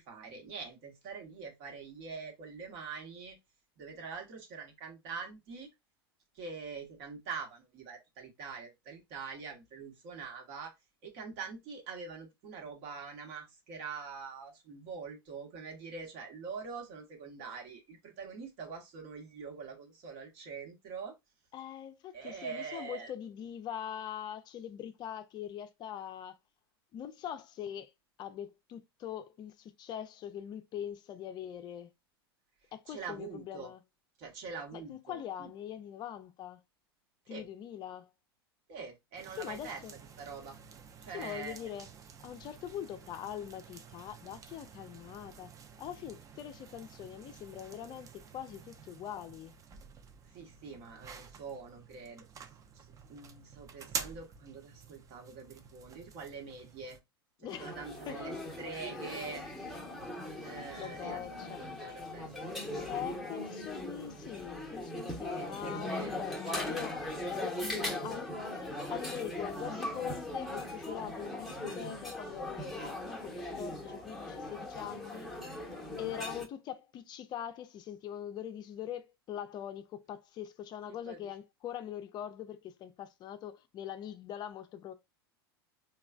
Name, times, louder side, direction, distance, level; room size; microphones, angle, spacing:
voice 1, 0.0-3.4 3.8-5.7 6.3-10.7 11.0-21.1 22.1-23.1 32.9-33.7 34.2-35.5 37.3-37.5 38.7-39.8 40.2-40.6 41.0-41.7 50.2-52.2 52.7-57.0 57.4-59.4 60.4-62.8 65.3-66.2 80.9-81.3, right 5 dB, 50° right, 1.1 m, -44 dB
voice 2, 21.5-26.4 26.9-27.9 28.2-31.9 32.7-33.8 34.7-36.6 37.3-38.1 39.4-39.9 41.1-41.9 42.2-45.5 45.8-49.5 57.4-58.2 60.8-61.6 62.9-68.5 68.9-73.3 73.6-75.3 76.0-84.9, left 10 dB, 35° left, 0.4 m, -42 dB
sound 1, 39.2-57.0, right 6 dB, 25° right, 0.4 m, -49 dB
sound 2, 57.5-76.5, left 1 dB, ahead, 0.9 m, -39 dB
3.1 x 2.3 x 2.3 m
hypercardioid pair, 90°, 13 cm